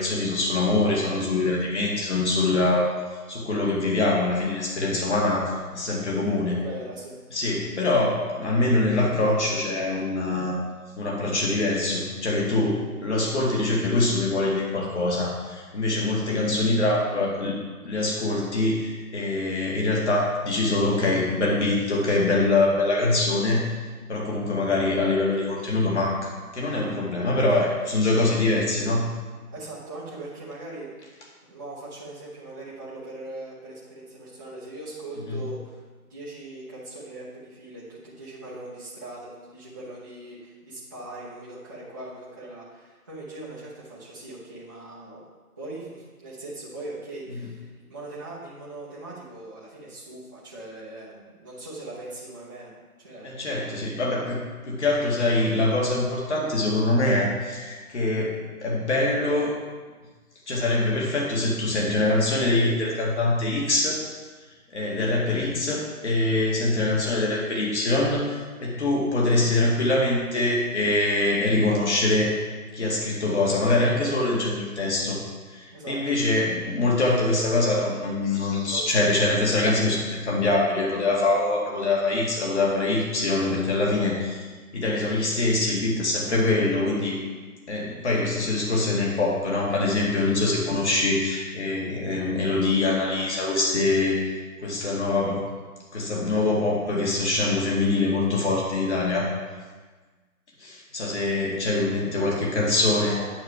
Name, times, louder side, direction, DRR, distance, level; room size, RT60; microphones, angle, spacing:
voice 1, 0.0-2.9 3.3-6.6 7.3-10.5 11.0-17.5 17.8-23.6 24.1-29.1 35.3-35.4 47.3-47.4 53.2-59.5 60.5-64.0 64.7-72.3 72.7-75.2 75.5-84.1 84.7-87.2 87.7-94.3 94.6-95.4 95.9-99.3 100.6-103.2, left 2 dB, 50° left, -3 dB, 2.1 m, -24 dB
voice 2, 6.3-7.2 27.5-27.6 29.5-30.9 31.4-35.8 36.1-45.2 45.6-52.7 53.0-53.3 75.7-76.0 78.6-79.1 83.8-84.2 101.9-102.7 103.1-103.2, right 2 dB, 15° right, -9 dB, 0.7 m, -40 dB
8.6 x 6.3 x 4.9 m, 1.3 s
figure-of-eight pair, 145°, 45 cm